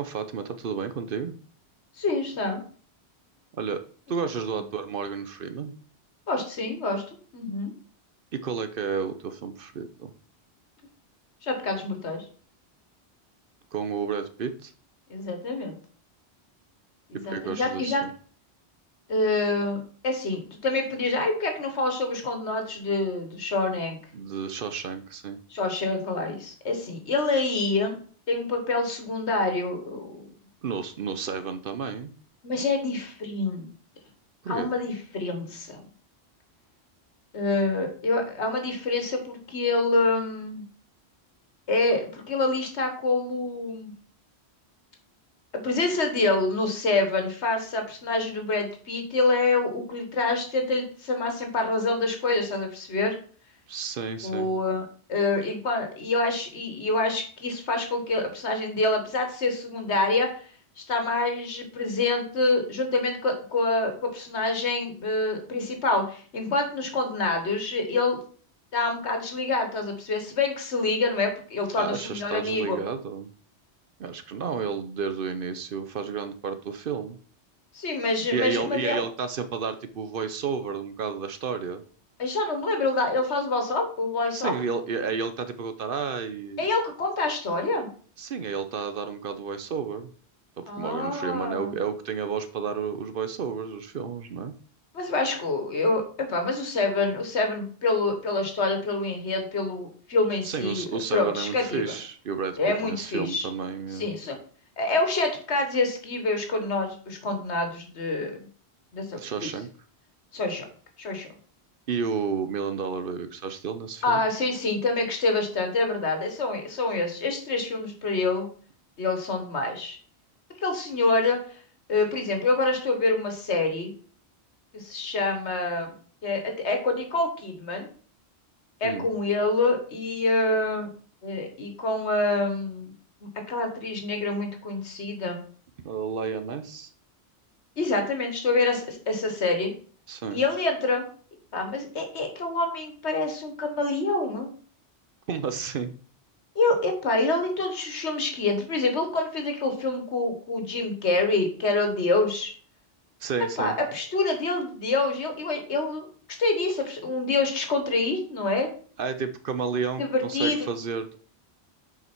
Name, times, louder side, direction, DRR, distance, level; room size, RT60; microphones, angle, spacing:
voice 1, 0.0-1.4 3.5-3.8 4.1-5.7 8.3-10.1 13.7-14.7 17.1-18.1 24.1-25.4 30.6-32.1 34.4-34.7 53.7-54.5 71.8-73.3 74.0-77.2 78.3-81.8 84.3-86.6 88.2-90.1 90.6-94.5 100.4-102.6 102.8-104.1 109.2-109.7 111.9-114.2 128.8-129.1 135.8-136.9 140.1-140.4 145.3-145.9 153.2-153.8 159.0-161.2, right 6 dB, 60° right, 10 dB, 0.8 m, -31 dB
voice 2, 2.0-2.6 6.3-7.0 7.3-7.7 11.4-12.2 15.1-15.7 17.1-18.0 19.1-24.0 25.5-28.0 28.3-30.3 32.4-33.7 34.5-35.8 37.3-40.6 41.7-43.9 45.5-53.1 54.2-60.3 60.9-68.2 68.7-72.8 77.7-79.0 82.2-84.5 86.6-87.9 90.7-91.7 94.9-101.8 102.6-103.5 103.9-104.4 104.8-108.4 108.9-109.5 110.3-110.6 111.0-111.3 114.0-118.5 119.0-120.0 120.6-121.4 121.9-123.9 124.7-125.9 126.2-127.9 128.8-130.9 131.2-132.9 133.5-135.4 137.8-139.7 140.3-141.1 141.5-144.5 146.5-152.5 153.6-156.1 156.4-158.7 160.0-160.7, left 2 dB, 80° left, 5 dB, 1.7 m, -26 dB
6.5 x 4.9 x 4.5 m, 0.44 s
omnidirectional pair, 1.1 m